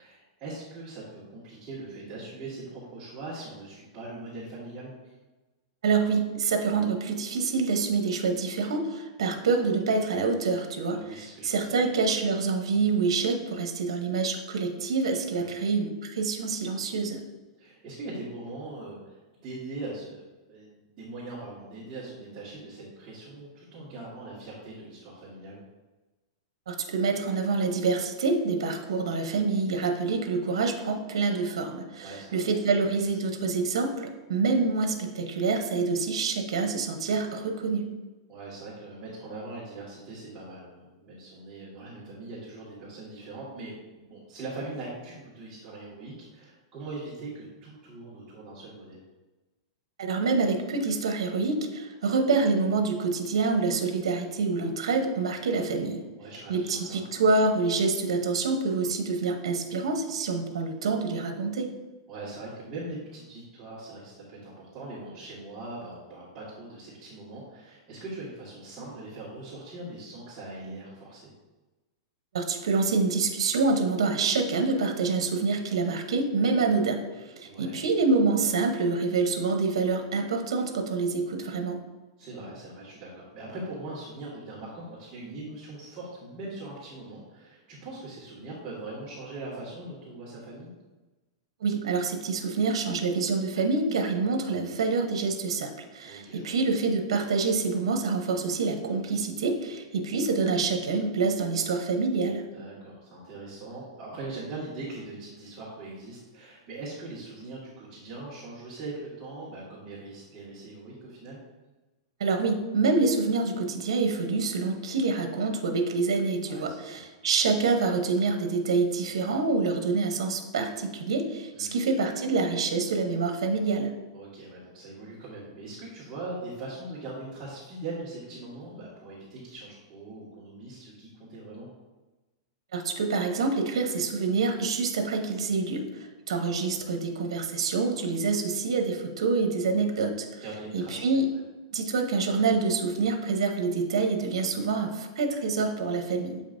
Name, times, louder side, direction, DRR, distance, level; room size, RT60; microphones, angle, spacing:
voice 1, 0.0-5.1 10.9-11.7 15.3-15.5 17.6-25.6 32.0-32.9 38.3-49.0 56.1-57.0 62.1-71.3 77.4-77.8 82.2-90.7 96.0-96.5 100.7-100.8 102.5-111.4 116.5-117.0 121.5-121.8 124.1-131.7 139.5-139.7 140.4-141.1, right 2 dB, 25° right, -11 dB, 1.6 m, -41 dB
voice 2, 5.8-17.2 26.7-37.9 50.0-56.0 56.5-61.7 72.3-81.8 91.6-102.4 112.2-124.0 132.7-140.4 140.7-141.3 141.7-146.4, right 4 dB, 90° right, 5 dB, 0.8 m, -26 dB
7.6 x 5.2 x 2.6 m, 1.1 s
supercardioid pair, 160°, 3 cm